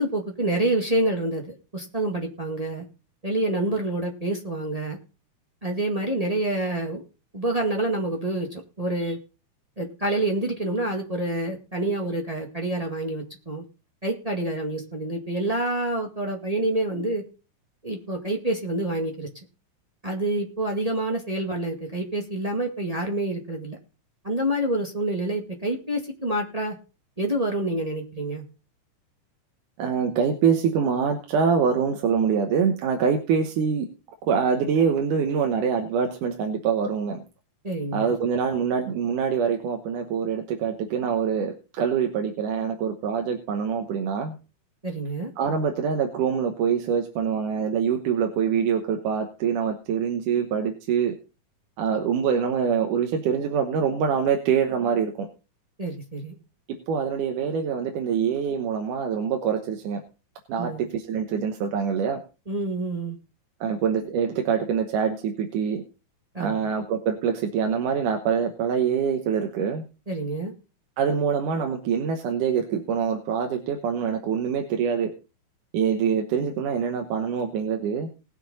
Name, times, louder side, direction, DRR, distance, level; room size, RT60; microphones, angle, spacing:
voice 1, 0.0-2.8 3.2-5.0 5.6-7.0 7.3-9.2 9.8-13.6 14.0-17.2 17.8-19.3 20.0-23.8 24.2-26.7 27.2-28.4 37.6-38.0 44.8-45.3 55.8-56.3 60.5-60.8 62.5-63.2 66.3-66.5 70.1-70.5, right 1 dB, 15° right, 1 dB, 1.3 m, -27 dB
voice 2, 29.8-33.9 34.2-37.2 37.9-44.4 45.4-51.1 51.8-55.3 56.9-60.0 60.5-62.2 63.6-65.8 66.4-69.8 71.0-75.1 75.7-78.1, right 7 dB, 80° right, 4 dB, 2.7 m, -25 dB
20.0 x 6.9 x 4.2 m, 0.33 s
omnidirectional pair, 3.6 m